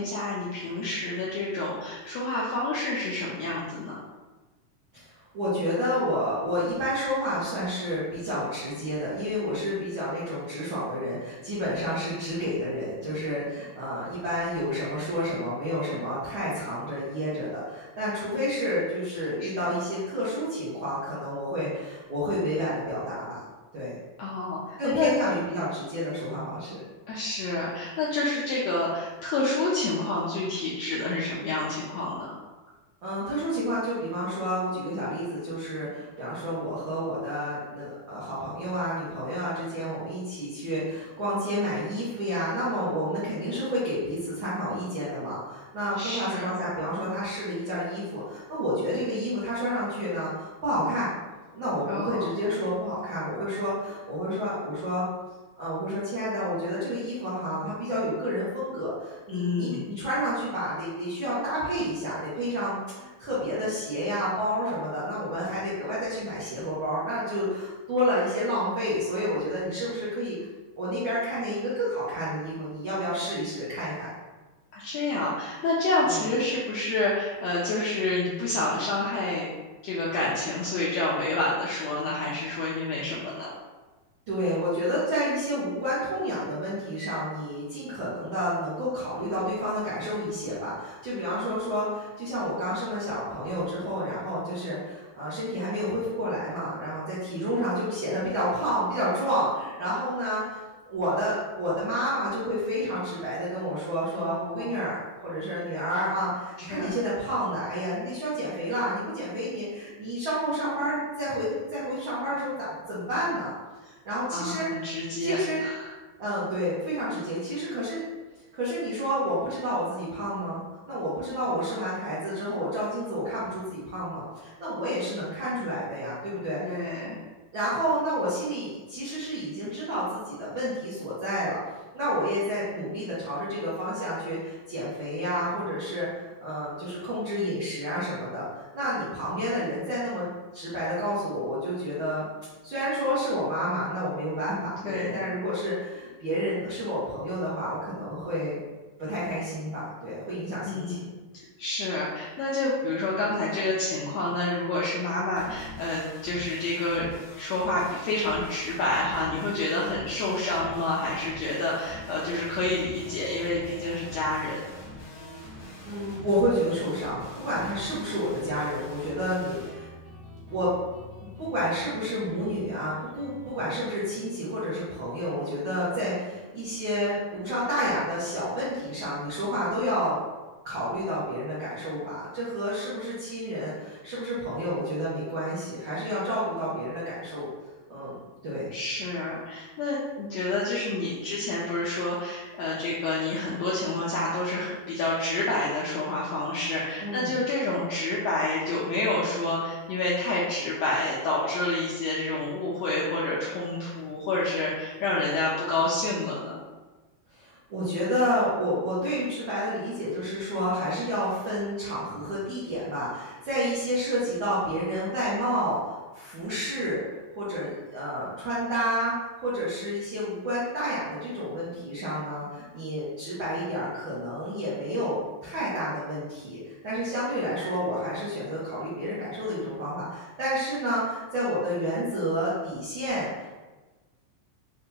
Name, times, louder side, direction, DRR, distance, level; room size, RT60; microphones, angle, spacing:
voice 1, 0.0-4.0 19.4-19.7 24.2-25.1 27.1-32.4 46.0-46.5 51.9-52.3 59.3-59.8 74.7-79.5 79.8-83.5 104.1-104.7 106.6-106.9 114.3-115.9 126.6-127.2 144.8-145.2 150.6-151.1 151.3-164.6 188.7-206.6, left 2 dB, 90° left, -6 dB, 1.5 m, -29 dB
voice 2, 4.9-23.4 23.7-24.0 24.8-26.8 33.0-51.1 51.5-55.0 55.6-70.4 70.8-74.1 76.1-76.2 84.3-100.6 100.9-104.9 105.2-113.5 113.9-114.7 115.2-115.6 116.2-118.0 118.5-126.7 127.5-131.6 131.9-140.3 140.5-142.3 142.6-148.6 149.0-150.9 165.4-169.9 170.4-170.7 171.4-180.2 180.6-187.5 187.9-188.2 188.4-188.7 197.0-197.4 207.3-217.0 217.3-233.5, equal, 90° right, -10 dB, 1.1 m, -30 dB
sound 1, 155.4-169.7, left 2 dB, 70° left, 1.2 m, -44 dB
Guitar, 161.9-179.1, right 1 dB, 65° right, 1.5 m, -48 dB
5.6 x 2.2 x 2.7 m, 1.2 s
omnidirectional pair, 3.6 m